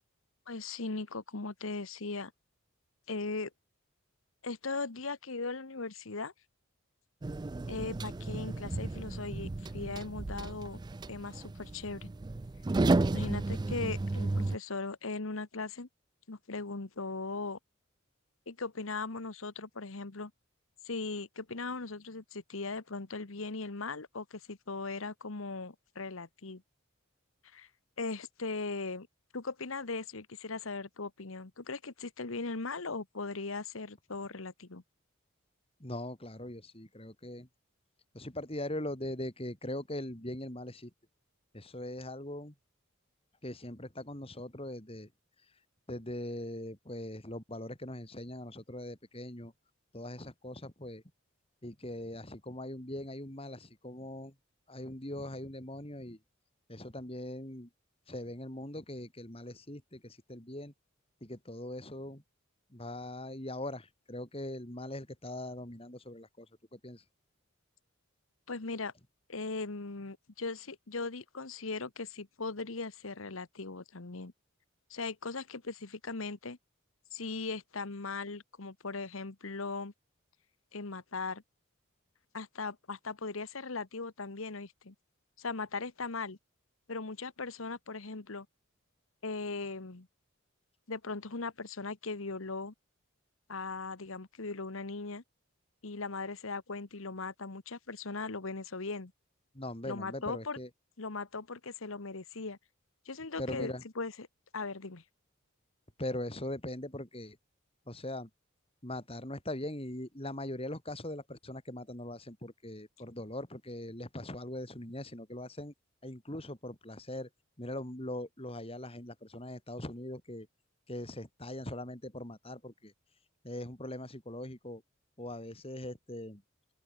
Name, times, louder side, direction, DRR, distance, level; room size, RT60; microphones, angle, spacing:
voice 1, 0.5-2.3 3.1-3.5 4.4-6.3 7.7-10.8 11.1-12.1 13.1-15.9 16.3-17.6 18.5-20.3 20.8-26.6 27.5-27.7 28.0-29.1 29.3-34.8 68.5-68.9 69.3-74.3 74.9-76.6 77.1-79.9 80.7-81.4 82.3-84.9 85.4-86.4 86.9-88.5 89.2-90.1 90.9-92.7 93.5-95.2 95.8-99.1 99.9-100.6 101.0-102.6 103.0-104.3 104.5-105.0, left 3 dB, 75° left, 1.3 m, -39 dB
sound 1, 7.2-14.6, right 2 dB, 20° right, 0.3 m, -33 dB
voice 2, 35.8-37.5 38.1-40.9 41.5-42.5 43.4-45.1 45.9-49.5 49.9-51.0 51.6-54.3 54.7-56.2 56.7-57.7 58.1-60.7 61.2-62.2 62.7-66.5 66.7-67.0 99.5-100.7 103.4-103.8 106.0-107.4 107.9-108.3 108.8-115.7 116.0-117.3 117.6-120.5 120.9-122.9 123.4-124.8 125.2-126.4, left 1 dB, 25° left, 3.8 m, -41 dB
open air
head